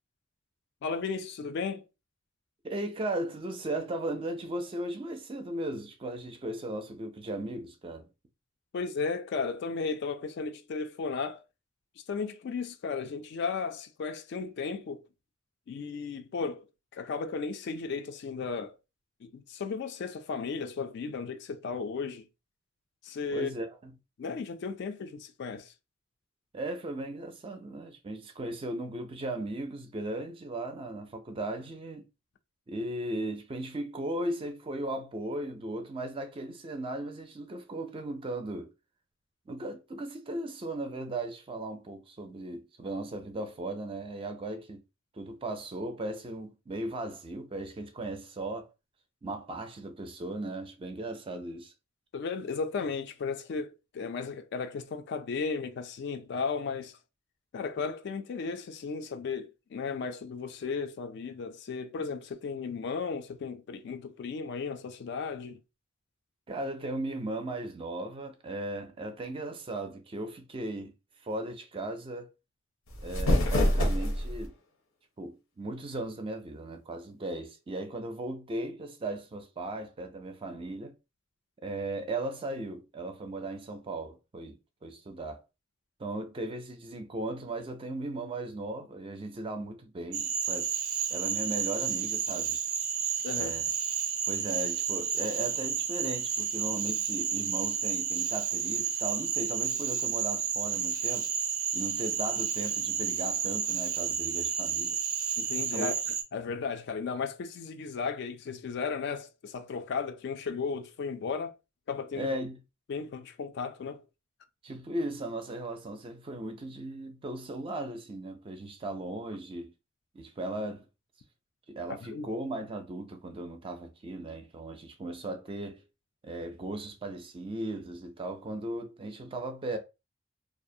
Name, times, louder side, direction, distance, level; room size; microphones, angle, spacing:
voice 1, 0.8-1.8 8.7-11.4 12.1-15.0 15.7-16.7 16.9-18.8 19.2-22.3 23.0-23.5 24.2-25.7 52.1-57.0 57.5-65.6 93.2-93.6 105.4-105.9 106.3-111.5 111.9-112.3 112.9-114.0 121.9-122.3, left 5 dB, 55° left, 0.3 m, -35 dB
voice 2, 2.6-8.1 23.3-23.9 26.5-32.1 32.7-38.7 39.5-44.8 45.1-48.7 49.2-51.7 66.5-70.9 71.2-72.3 73.0-74.5 75.2-80.9 81.6-85.4 86.0-90.7 91.1-92.6 93.3-93.6 94.3-101.3 101.7-105.0 105.7-105.9 112.1-112.6 114.6-119.7 120.1-120.9 121.7-125.8 126.2-129.8, right 1 dB, 25° right, 0.4 m, -37 dB
Crumpling to floor, 72.9-74.5, left 1 dB, 90° left, 0.6 m, -26 dB
Cricket / Frog, 90.1-106.2, right 7 dB, 85° right, 0.4 m, -31 dB
2.4 x 2.0 x 2.6 m
head